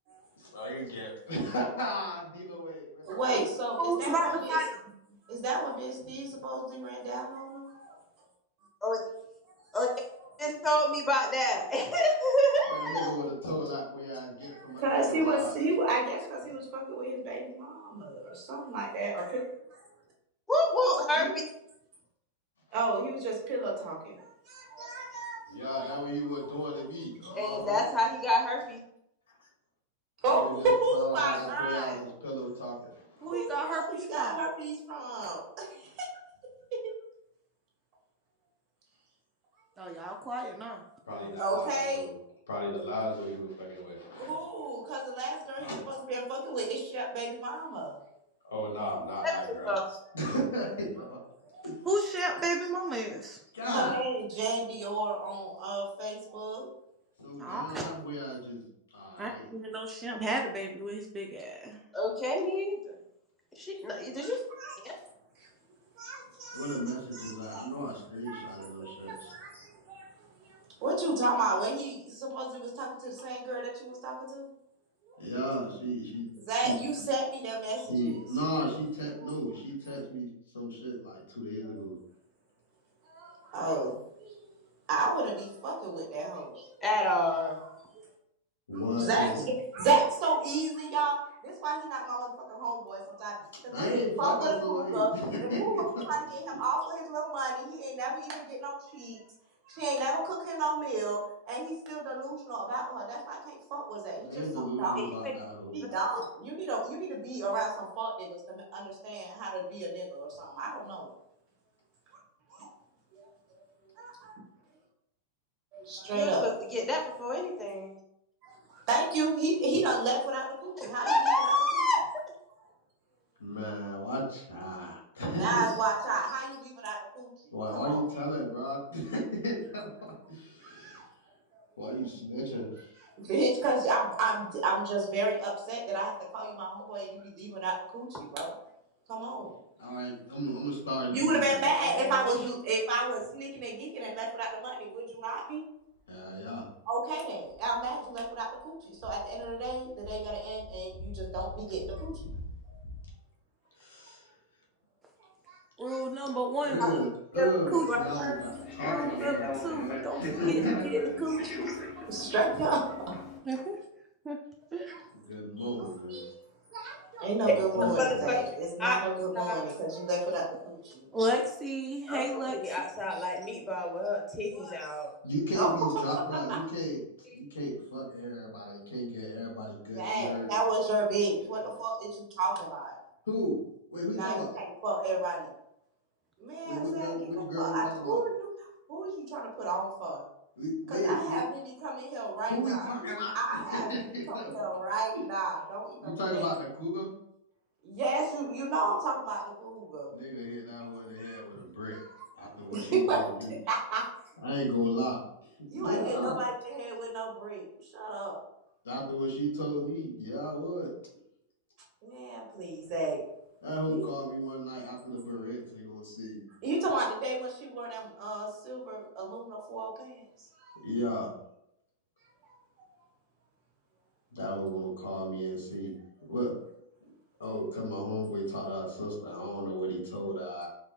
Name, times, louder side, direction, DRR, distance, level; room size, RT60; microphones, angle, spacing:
voice 1, 0.4-3.4 4.0-4.2 6.0-6.1 12.7-15.6 25.5-27.8 29.4-29.5 30.3-33.3 41.0-42.1 42.5-44.3 45.6-45.8 48.4-51.2 51.6-51.8 53.5-54.0 57.2-58.7 58.9-59.4 66.5-69.7 75.2-76.3 76.6-76.7 77.9-80.3 80.5-82.0 88.7-89.4 93.7-96.0 104.2-105.8 123.4-125.8 127.5-129.9 130.3-131.0 131.8-133.0 139.8-141.5 146.1-146.7 153.8-154.3 156.6-161.1 165.1-166.2 167.4-168.3 175.2-180.5 183.3-183.6 183.9-184.5 186.6-188.2 190.6-191.4 192.5-194.5 195.1-195.2 196.0-197.1 200.1-202.0 202.4-203.5 204.4-205.5 205.7-206.4 208.8-210.9 213.6-216.4 220.8-221.3 224.3-226.0 226.3-226.5 227.4-230.7, equal, 85° left, -3 dB, 1.3 m, -34 dB
voice 2, 3.0-4.6 5.3-7.9 9.1-9.2 10.4-10.5 14.5-19.2 21.1-21.3 22.7-25.9 30.2-32.0 33.2-36.0 36.8-36.9 41.4-42.1 44.2-47.9 51.5-51.7 53.7-56.7 64.2-64.9 65.4-65.5 66.0-66.8 67.1-67.7 68.3-68.5 68.8-70.0 70.4-74.5 75.0-75.2 76.5-78.2 81.6-81.8 83.0-84.4 84.9-86.7 87.3-87.5 88.7-91.1 91.4-93.3 93.6-95.1 95.6-95.7 96.0-99.2 99.6-101.2 101.5-105.0 105.7-111.1 112.5-112.7 113.1-113.2 113.5-113.6 114.0-114.4 115.7-116.5 118.4-121.8 125.4-128.0 130.6-131.0 131.5-131.6 133.2-138.5 139.1-139.5 141.1-145.6 146.8-152.1 155.2-155.6 158.1-158.2 161.3-161.5 161.9-163.2 164.9-165.0 165.8-166.3 166.7-171.0 175.5-175.7 176.1-176.2 179.9-182.9 184.1-185.5 186.4-190.2 190.9-192.9 193.3-193.9 194.3-196.4 197.8-200.1 201.2-201.4 201.9-202.1 202.7-203.2 203.7-204.0 205.7-207.6 207.9-208.4 212.0-213.2 213.9-214.0 216.6-220.2 220.6-220.8, right 2 dB, 50° right, -3 dB, 1.4 m, -32 dB
voice 3, 3.8-4.8 33.2-34.4 39.8-40.8 41.1-41.3 51.9-53.4 57.4-57.9 59.2-61.8 155.8-156.8 157.7-157.9 158.2-158.4 158.9-161.8 163.5-163.8 164.2-164.4 164.7-165.0 171.1-172.8 173.1-173.3, right 1 dB, 20° right, 2 dB, 0.5 m, -33 dB
voice 4, 10.4-13.1 20.5-21.4 27.3-28.8 49.2-49.3 49.6-49.8 61.9-62.9 63.5-64.4 64.8-64.9 86.8-87.6 105.0-105.1 116.1-118.0 120.8-122.0 141.8-142.3 156.8-157.0 157.4-157.5 157.9-158.0 165.6-165.7 168.0-168.3 168.8-169.0 169.3-169.6 172.1-172.2 172.6-175.1, left 1 dB, 10° left, -1 dB, 1.2 m, -29 dB
sound 1, 147.5-148.6 148.9-153.1, left 2 dB, 65° left, 0.8 m, -44 dB
Human voice / Subway metro underground, 157.9-163.4, left 1 dB, 40° left, 1.2 m, -37 dB
4.4 x 2.6 x 2.4 m, 0.78 s
hypercardioid pair, 105°, 0 cm